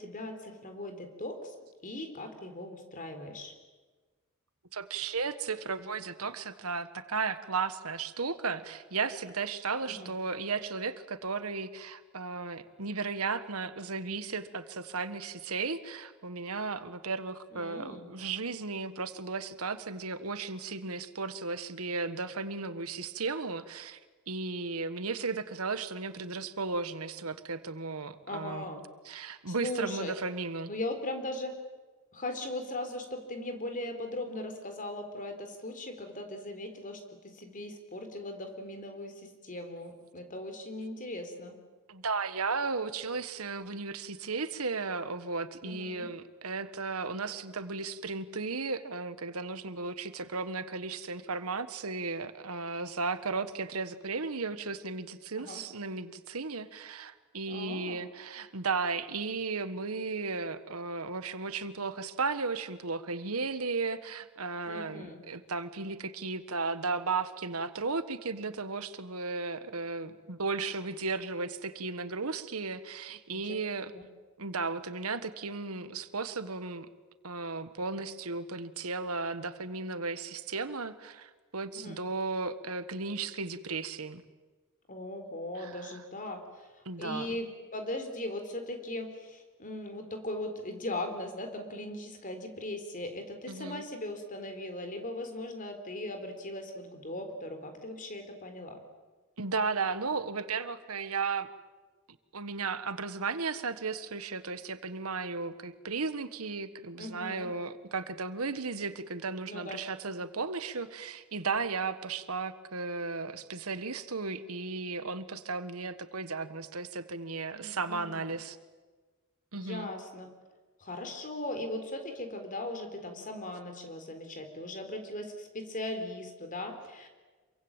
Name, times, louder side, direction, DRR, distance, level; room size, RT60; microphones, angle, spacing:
voice 1, 0.0-1.6 1.8-3.5 9.9-10.1 17.5-18.1 28.3-28.8 29.5-30.2 30.7-31.6 32.1-41.5 45.6-46.1 55.4-55.6 57.5-58.0 64.6-65.2 73.3-73.5 73.9-74.0 81.7-82.0 84.9-98.8 107.0-107.5 109.5-109.8 117.5-118.3 119.5-120.3 120.8-127.1, left 1 dB, 40° left, 6 dB, 4.0 m, -39 dB
voice 2, 4.7-24.0 24.3-28.6 29.0-30.7 41.9-73.9 74.4-76.9 77.2-84.2 85.5-86.0 86.8-87.4 93.5-93.8 99.4-101.5 102.3-118.6 119.5-119.9, right 4 dB, 85° right, 12 dB, 1.5 m, -35 dB
27.0 x 23.5 x 9.0 m, 1.3 s
head